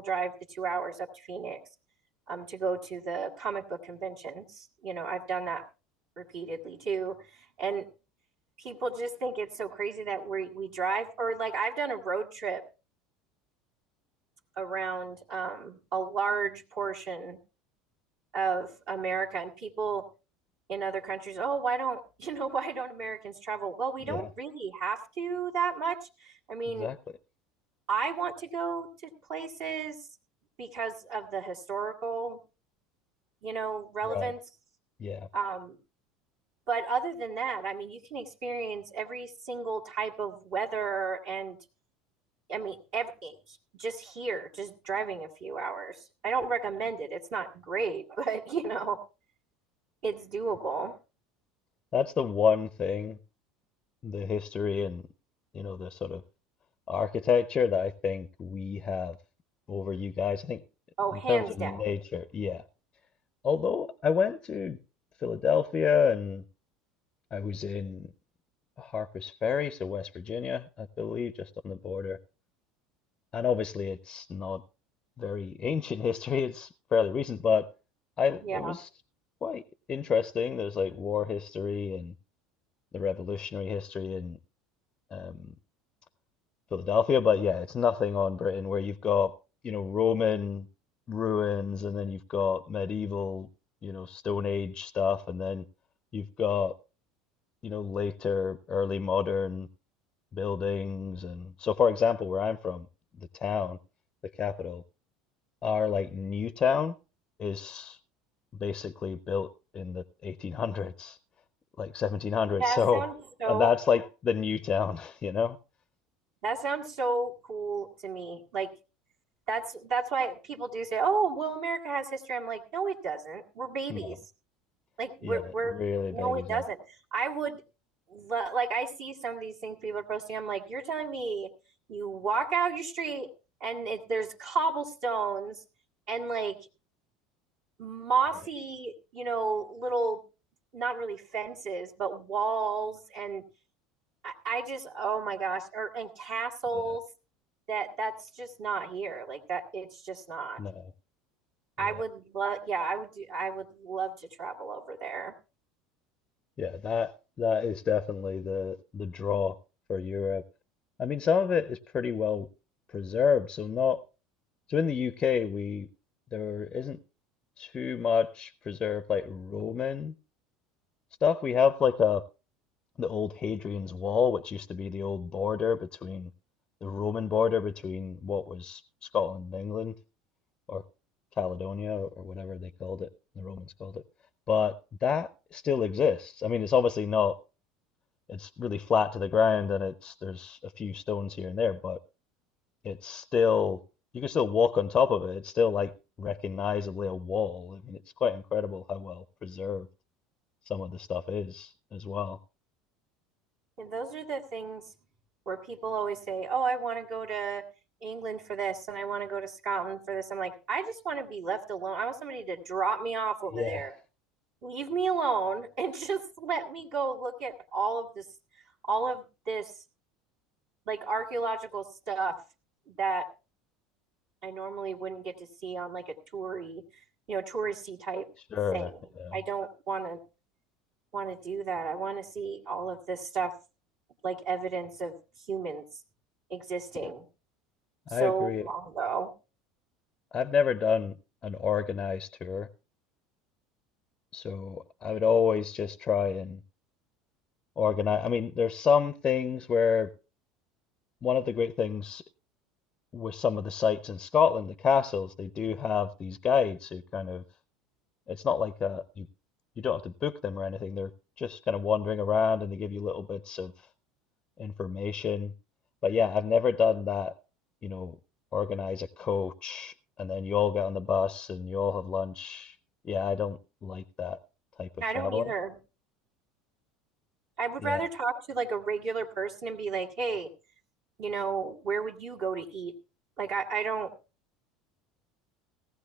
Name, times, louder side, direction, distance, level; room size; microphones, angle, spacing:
voice 1, 0.0-1.6 2.3-5.6 6.2-7.9 8.6-12.6 14.6-17.4 18.3-20.0 20.7-26.9 27.9-30.0 30.6-32.4 33.4-34.4 35.3-35.8 36.7-41.6 42.5-49.0 50.0-50.9 61.0-61.8 78.4-78.7 112.6-113.1 113.4-113.7 116.4-118.7 119.5-124.2 125.0-125.8 126.1-127.6 128.1-131.5 131.9-133.3 133.6-135.6 136.1-136.6 137.8-140.2 140.7-143.4 144.2-147.0 147.7-150.6 151.8-155.3 203.8-204.8 205.5-207.6 208.0-214.0 214.6-218.2 218.9-219.7 220.9-222.4 222.9-223.3 224.4-226.8 227.3-228.3 228.7-228.9 229.3-230.2 231.1-233.5 234.2-235.2 235.5-235.8 236.5-237.3 238.1-239.3 275.0-275.8 277.6-280.5 281.2-282.9 283.4-284.1, right 5 dB, 55° right, 1.7 m, -32 dB
voice 2, 51.9-53.2 54.0-55.0 55.5-56.2 56.9-59.2 59.7-60.6 61.1-62.6 63.4-64.8 65.2-66.4 67.3-68.1 68.8-72.2 73.3-74.6 75.2-77.7 78.2-78.9 79.4-79.6 79.9-82.1 82.9-84.4 85.1-85.5 86.7-89.3 89.6-90.7 91.1-93.5 93.8-95.6 96.1-96.7 97.6-99.7 100.3-102.9 103.3-103.8 104.2-104.8 105.6-106.9 107.4-108.0 108.6-111.2 111.8-113.1 113.5-115.6 123.9-124.1 125.2-126.6 146.7-146.8 150.6-150.8 156.6-157.1 157.4-159.6 159.9-160.4 161.0-162.5 162.9-164.0 164.7-165.9 166.3-167.0 167.6-170.1 171.2-172.2 173.0-176.3 176.8-180.0 180.7-180.8 181.4-183.1 183.4-184.0 184.5-187.4 188.3-192.0 192.8-193.8 194.1-195.9 196.2-199.9 200.7-202.4 213.5-213.9 228.5-228.9 229.2-229.4 238.1-238.6 240.3-241.1 241.4-242.7 244.3-246.6 247.8-250.1 251.2-252.2 253.1-257.4 258.3-259.3 259.8-261.1 261.4-263.7 264.6-265.5 266.0-267.3 267.8-268.1 268.5-272.8 273.0-274.4 274.8-274.9 275.1-275.5 277.8-278.0, left 7 dB, 30° left, 0.5 m, -29 dB
18.5 x 15.0 x 2.3 m
figure-of-eight pair, 70°, 3 cm